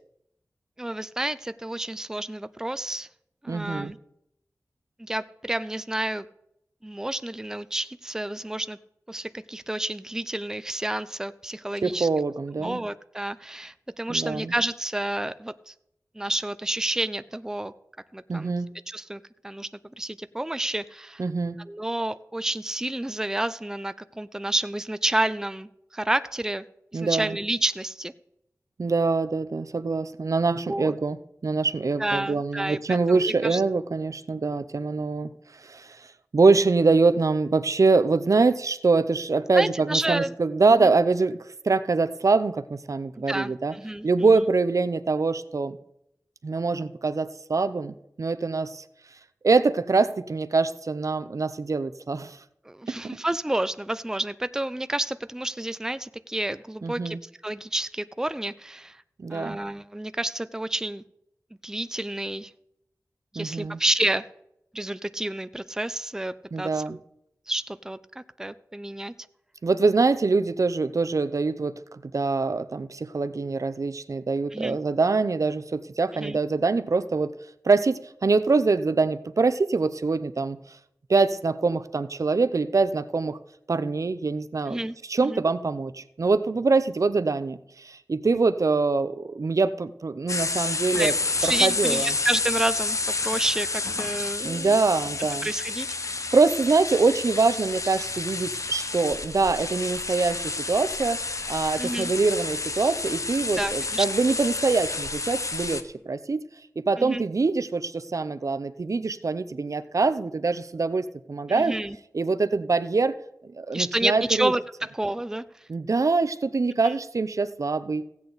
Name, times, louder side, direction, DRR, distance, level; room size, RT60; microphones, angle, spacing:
voice 1, 0.8-3.1 3.4-4.0 5.0-6.3 6.8-8.8 9.1-12.1 12.6-15.7 16.2-17.7 18.1-18.5 18.9-19.7 20.0-21.2 21.7-26.6 26.9-28.1 30.7-31.0 32.0-33.6 39.5-40.3 40.8-40.9 43.3-44.1 52.7-57.2 57.4-59.0 59.3-61.0 61.6-62.5 63.3-64.3 64.7-67.0 67.5-68.0 68.4-69.1 74.5-74.8 76.2-76.4 84.7-84.9 85.2-85.4 88.3-88.4 90.9-91.1 91.4-94.7 95.4-95.9 101.8-102.1 103.6-104.1 107.0-107.2 111.5-112.0 113.7-115.4 116.8-116.9, right 1 dB, 10° right, 14 dB, 0.4 m, -29 dB
voice 2, 3.5-3.9 11.8-12.8 14.1-14.5 18.3-18.7 21.2-21.6 26.9-27.4 28.8-31.2 31.4-35.3 35.6-36.0 36.3-41.4 41.6-43.7 44.0-45.8 46.4-48.8 49.4-52.4 52.9-53.0 56.8-57.2 59.2-59.6 63.4-63.8 66.5-67.0 69.6-71.8 72.1-77.3 77.6-80.6 81.1-83.4 83.7-91.1 91.4-92.1 94.4-95.5 96.3-101.2 101.5-106.4 106.8-111.7 112.1-113.1 113.4-114.5 115.7-118.0, right 4 dB, 60° right, 13 dB, 0.6 m, -24 dB
sound 1, 90.3-105.8, left 3 dB, 60° left, 0.9 m, -30 dB
16.0 x 8.5 x 4.0 m, 0.77 s
wide cardioid pair, 65°, 6 cm